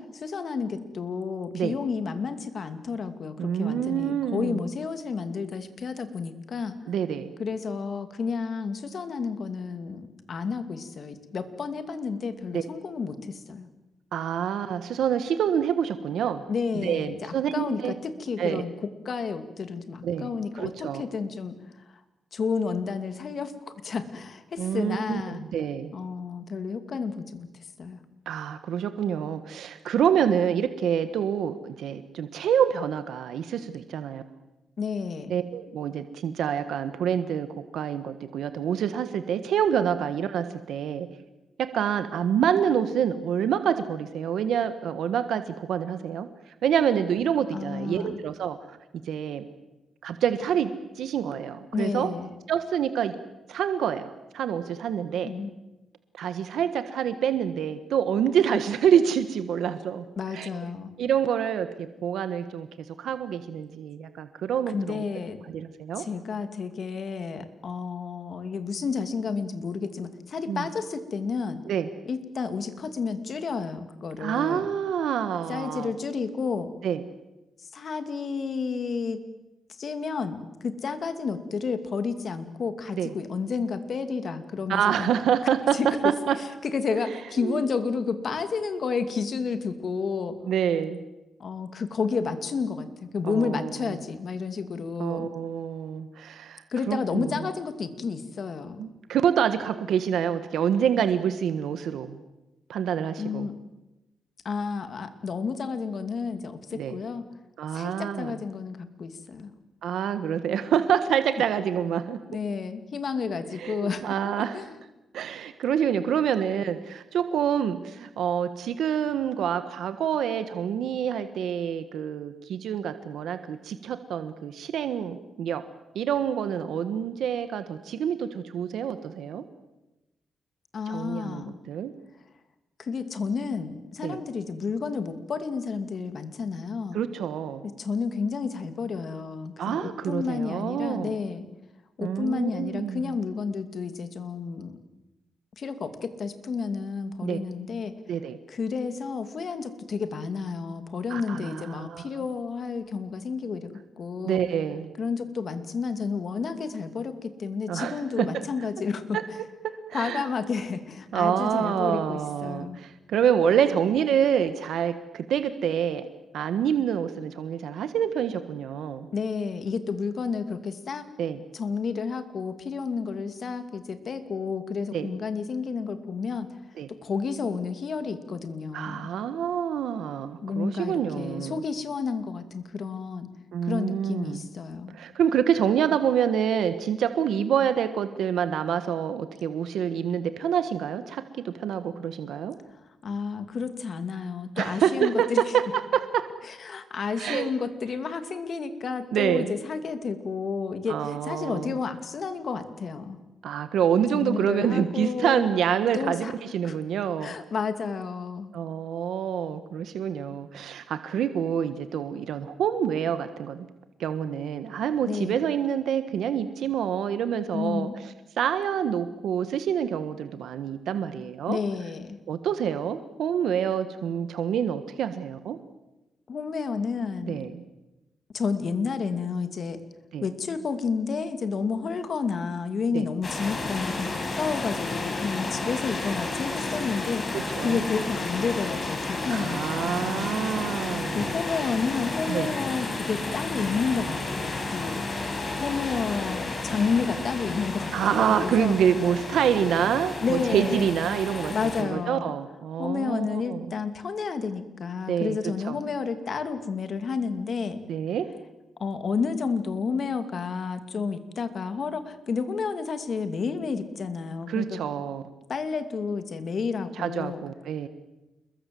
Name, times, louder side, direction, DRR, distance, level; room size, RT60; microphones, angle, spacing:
voice 1, 0.0-6.7 7.4-13.7 16.5-18.7 19.0-21.6 22.3-23.5 23.8-25.4 25.9-27.5 27.8-28.0 34.8-35.4 47.5-48.2 51.7-52.3 55.2-55.5 60.2-61.0 64.7-65.4 66.0-71.6 72.0-74.6 75.5-76.7 77.6-79.2 79.8-85.1 85.7-86.0 86.4-90.3 91.4-95.3 96.7-98.9 103.2-103.5 104.4-107.2 107.7-109.5 112.3-114.2 114.5-114.7 130.7-131.5 132.8-137.0 137.6-141.4 142.0-144.8 145.6-147.9 148.5-154.4 155.0-159.2 159.9-162.8 169.1-171.1 171.5-176.5 177.0-179.1 180.4-183.3 183.6-185.0 193.0-195.4 196.4-203.2 204.0-205.4 205.9-206.3 206.6-206.8 207.2-208.5 215.0-215.4 217.5-218.0 221.5-222.2 226.3-227.5 228.3-229.8 230.2-234.1 234.3-237.2 237.6-240.4 241.1-245.0 245.6-248.8 250.2-250.9 251.5-252.3 252.8-257.8 258.8-264.8 265.5-267.4, left 5 dB, 50° left, 9 dB, 2.5 m, -31 dB
voice 2, 3.4-4.7 6.9-7.3 12.5-12.6 14.1-16.4 16.8-17.9 18.4-18.6 20.0-21.0 24.6-25.9 28.2-34.2 35.3-37.5 37.7-41.1 41.6-46.3 46.6-48.6 49.1-49.4 50.0-52.1 52.5-53.2 53.5-55.3 56.1-60.0 60.3-60.5 61.0-62.7 63.0-65.0 65.5-66.0 70.5-70.6 71.7-71.9 74.2-75.9 76.8-77.0 83.0-83.1 84.7-86.3 87.4-87.6 90.5-91.0 93.2-93.7 95.0-97.3 98.8-102.2 102.7-103.5 106.7-107.0 107.6-108.4 109.8-112.2 113.6-114.6 115.1-125.6 125.9-129.4 130.9-131.9 134.0-134.2 136.9-137.6 139.6-141.2 142.0-143.0 147.2-147.4 148.1-148.4 151.1-152.1 154.2-154.9 157.7-158.4 159.1-159.2 159.6-160.3 161.1-166.1 166.3-169.1 171.2-171.4 174.9-175.1 176.8-176.9 178.7-181.6 183.5-184.4 184.9-192.6 194.6-196.3 197.2-197.5 199.1-199.5 200.9-201.7 203.4-207.3 208.5-213.7 214.0-217.9 218.4-221.6 222.3-225.6 227.3-227.6 230.1-230.2 232.9-233.1 237.3-237.9 239.3-241.3 242.3-242.5 247.9-251.5 251.8-253.7 255.1-255.4 255.6-255.8 257.9-258.3 264.5-265.2 267.0-267.9, right 8 dB, 85° right, 10 dB, 1.5 m, -27 dB
sound 1, 233.2-251.8, left 2 dB, 35° left, 5.4 m, -32 dB
28.5 x 22.0 x 7.8 m, 1.0 s
cardioid pair, 110°, 0 cm